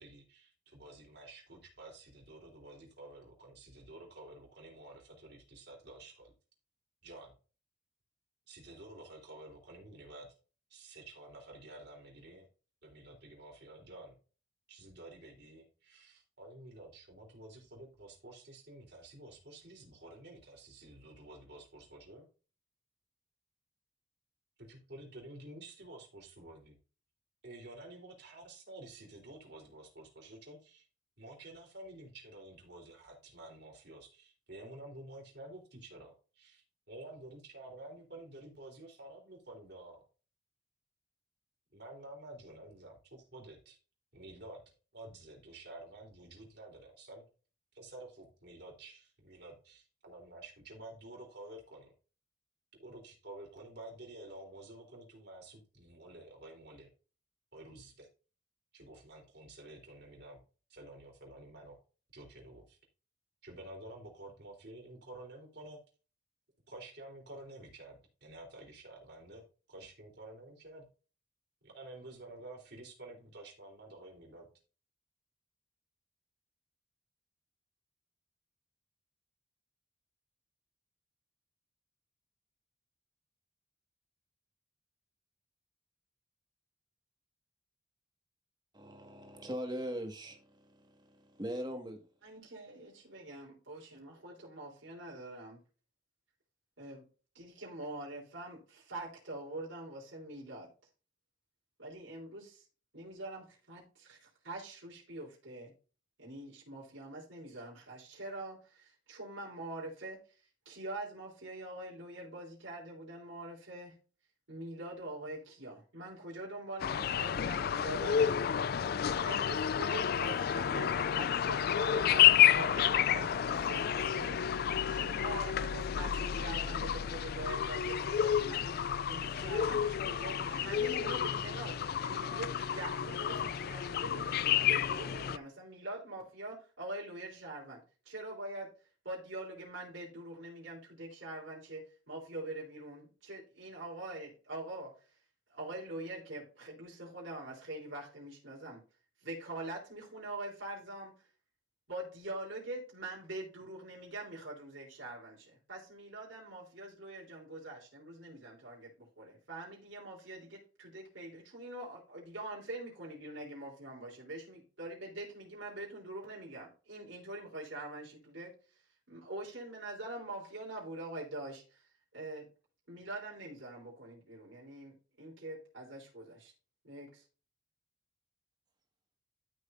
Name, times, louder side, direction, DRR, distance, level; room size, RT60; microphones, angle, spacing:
voice 1, 0.0-6.3 7.0-7.3 8.5-10.3 10.7-12.5 12.8-14.1 14.7-22.3 24.6-26.8 27.4-30.9 31.2-40.0 41.7-43.8 44.1-44.6 44.9-47.2 47.7-51.9 52.8-56.9 57.5-58.1 58.7-60.4 60.7-61.8 62.1-62.8 63.4-65.8 66.7-69.4 69.7-70.9 71.6-74.5, right 2 dB, 55° right, 0 dB, 3.7 m, -51 dB
voice 2, 88.7-92.0, equal, 20° right, 4 dB, 1.7 m, -41 dB
voice 3, 92.2-95.6 96.8-97.0 97.4-100.7 101.8-102.7 102.9-105.7 106.2-110.2 110.7-113.9 114.5-118.9 119.2-124.4 124.9-128.7 129.1-131.8 132.0-138.7 139.0-144.9 145.5-148.8 149.2-151.1 151.9-168.5 169.1-172.5 172.9-176.5 176.8-177.2, right 2 dB, 75° right, -4 dB, 3.6 m, -44 dB
sound 1, 116.8-135.4, left 9 dB, 50° left, 0.3 m, -30 dB
12.5 x 6.3 x 2.6 m, 0.35 s
head